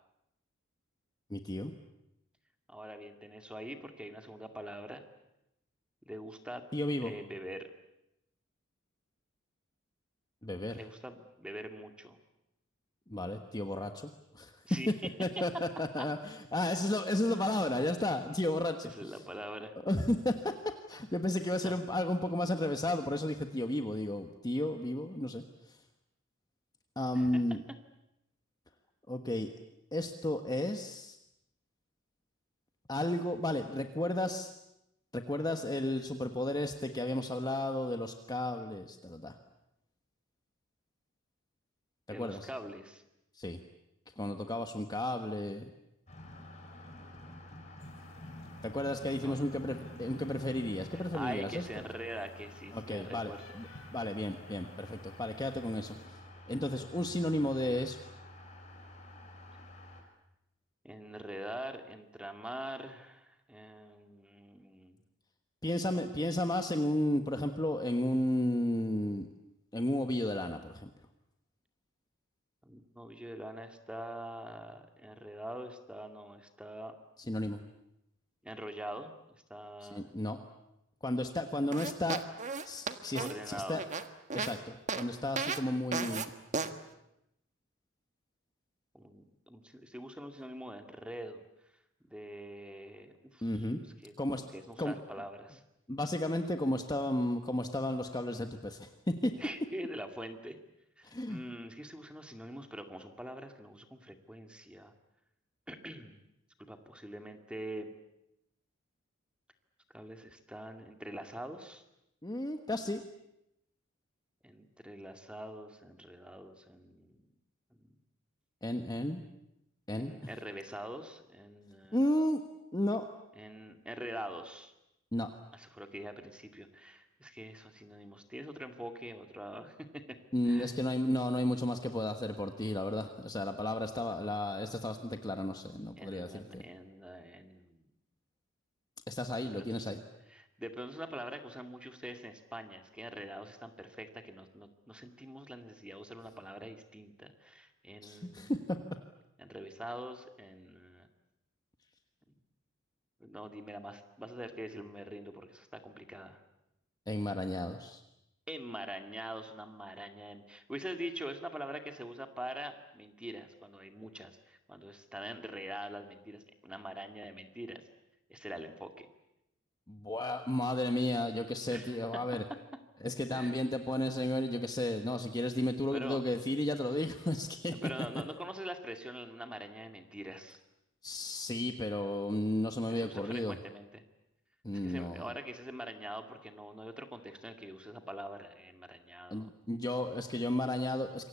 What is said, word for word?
Mi tío. Ahora bien, ten eso ahí porque hay una segunda palabra. Le gusta Tío eh, vivo. beber, le Beber. gusta beber mucho. Vale, tío borracho. Sí, Ah, esa es, lo- esa es la palabra, ya está, tío borracho. esa es la palabra. Yo pensé que iba a ser un- algo un poco más enrevesado, por eso dije tío vivo. Digo, tío vivo, no sé. Am, ok, esto es algo. Vale, ¿recuerdas, ¿recuerdas el superpoder este que habíamos hablado de los cables? Ta, ta, ta? De los ¿Recuerdas? cables. Sí, que cuando tocabas un cable. ¿Te acuerdas que hicimos No. un que, pre- un que preferirías? ¿Qué Ay, preferirías que se esto? enreda, que sí, sí, Ok, ya vale, recuerdo. vale, bien, bien, perfecto. Vale, quédate con eso. Entonces, un sinónimo de eso. Enredar, entramar. em, Piénsame- piensa más en un, por ejemplo, en un, en un ovillo de lana, por ejemplo. Novillo de lana está enredado, está, no, está Sinónimo. enrollado, Sí, está no. Cuando está, cuando no está, si, es- si está, ordenado. exacto. Cuando está así como muy, Un- un si- estoy buscando un sinónimo de enredo, de... Uf, es ujú. que Como, es- lo que es no usar como- palabras. básicamente como estaban, como estaban los cables de tu P C. De la fuente. Mm, es que estoy buscando sinónimos, pero como son palabras que no uso con frecuencia. Disculpa, posiblemente los cables están entrelazados, Mm, casi. entrelazados, enredados, en, en- En, en, en. enrevesados, en, eh, Mm, no, en enredados. no, Eso fue lo que dije al principio. Es que son sinónimos. ¿Tienes otro enfoque, otra? Mm, es que no hay, no, no hay mucho más que pueda hacer por ti, la verdad. O sea, la palabra estaba, la, esta está bastante clara, no sé, no podría En, en, decirte. en, en- Estás ahí, lo tienes ahí. De pronto es una palabra que usan mucho ustedes en España. Es que enredados es tan perfecta que no, no, no sentimos la necesidad de usar una palabra distinta. En enrevesados, en... eh, No, dime la más. Vas a tener que decirme, me rindo porque eso está complicada. Enmarañados. Enmarañados, una maraña de... Hubieses dicho, es una palabra que se usa para mentiras, cuando hay muchas, cuando están enredadas las mentiras, una maraña de mentiras. Ese era el enfoque. Buah, madre mía, yo qué sé, tío. A ver, es que también te pones en, yo qué sé, no, si quieres dime tú lo que te tengo Pero, que decir y ya te lo digo. Es pero no, no, que... no conoces la expresión una maraña de mentiras. Sí, pero no se me había Se usa ocurrido. frecuentemente. Es que se- ahora que No. dices enmarañado, porque no, no hay otro contexto en el que yo use esa palabra, enmarañado. Yo, es que yo enmarañado, es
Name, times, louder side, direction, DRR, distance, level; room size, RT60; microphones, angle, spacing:
voice 1, 1.3-1.7 6.7-7.1 10.4-10.8 13.1-14.5 15.2-19.1 19.8-25.8 27.0-27.6 29.1-29.5 29.9-31.2 32.9-34.5 35.1-39.4 42.1-42.5 43.3-43.6 44.2-45.7 48.6-51.7 52.7-53.7 53.9-56.2 56.5-58.0 65.6-69.3 69.7-70.9 77.3-77.6 79.8-80.4 81.0-82.2 82.6-83.8 84.3-86.3 93.4-93.8 94.2-94.4 94.8-94.9 95.9-98.9 99.2-99.3 101.0-101.4 112.2-113.0 118.6-119.2 119.9-120.1 121.9-122.4 122.7-123.0 125.1-125.3 130.3-136.6 139.1-140.0 148.0-148.8 157.1-158.0 169.9-172.4 173.0-177.7 181.0-183.6 184.6-185.2 189.3-191.3, left 1 dB, 20° left, 6 dB, 1.3 m, -33 dB
voice 2, 2.7-5.0 6.0-6.6 7.0-7.7 10.7-12.2 14.6-14.9 16.0-16.1 17.4-17.6 18.8-19.8 21.6-21.8 27.1-27.3 42.1-43.0 49.2-49.4 50.9-53.4 60.8-65.0 72.6-76.9 78.4-79.1 79.5-80.1 83.1-83.8 88.9-91.4 92.0-93.6 94.0-95.6 99.4-100.6 101.0-104.9 105.7-106.2 106.6-107.9 109.9-111.8 114.4-117.3 117.8-117.9 120.0-122.0 123.4-124.7 125.5-130.0 130.4-130.7 136.0-137.9 139.6-139.9 140.3-148.7 149.4-151.1 153.2-156.4 158.5-167.8 168.3-169.1 171.7-172.0 173.3-173.6 175.9-176.2 177.7-180.6 182.9-184.0 184.7-189.5, equal, 5° right, 6 dB, 2.3 m, -44 dB
sound 1, 46.1-60.0, left 1 dB, 35° left, 5.4 m, -49 dB
sound 2, 47.8-56.1, left 2 dB, 90° left, 4.0 m, -57 dB
sound 3, 81.7-84.6 84.9-85.0 85.4-85.6 85.9-86.3 86.5-86.7, right 4 dB, 35° right, 1.5 m, -34 dB
27.0 x 23.5 x 8.4 m, 0.84 s
head